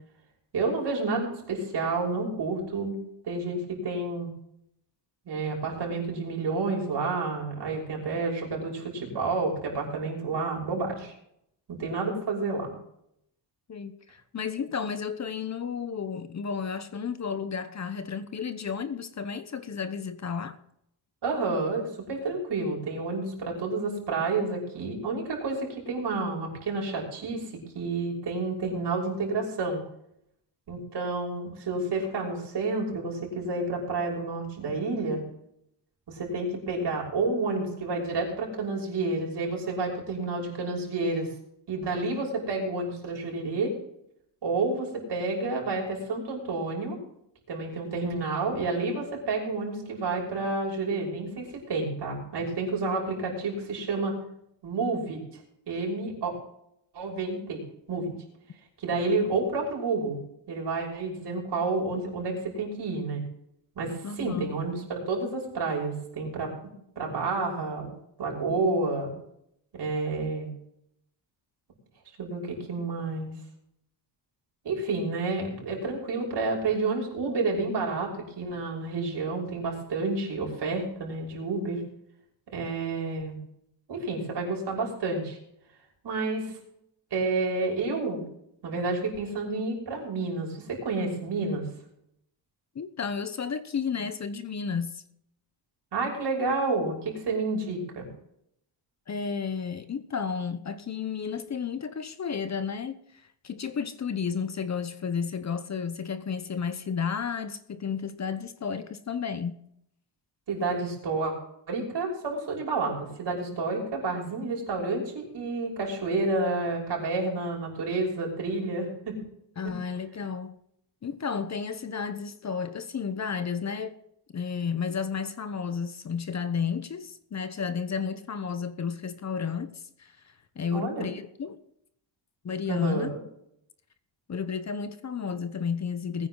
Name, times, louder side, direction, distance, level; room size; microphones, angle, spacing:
voice 1, 0.5-3.0 3.2-4.3 5.3-11.1 11.7-12.7 21.2-27.5 27.7-29.8 30.7-35.2 36.1-41.3 41.7-43.8 44.4-47.0 47.5-54.2 54.6-55.2 55.7-56.4 56.9-57.6 57.9-58.1 58.8-60.2 60.5-63.2 63.8-66.7 67.0-67.9 68.2-69.1 69.7-70.5 72.2-73.3 74.6-81.8 82.5-83.4 83.9-85.4 86.0-86.6 87.1-88.2 88.6-91.6 95.9-98.1 110.5-111.3 111.7-119.1 119.6-119.7 130.7-131.1 132.7-133.2, right 3 dB, 65° right, 5.9 m, -30 dB
voice 2, 13.7-20.6 64.0-64.6 92.7-95.0 99.1-109.5 119.6-120.6 121.0-124.0 124.3-131.6 132.4-133.1 134.3-136.3, left 6 dB, 40° left, 1.0 m, -32 dB
20.5 x 9.6 x 3.9 m
wide cardioid pair, 145°, 44 cm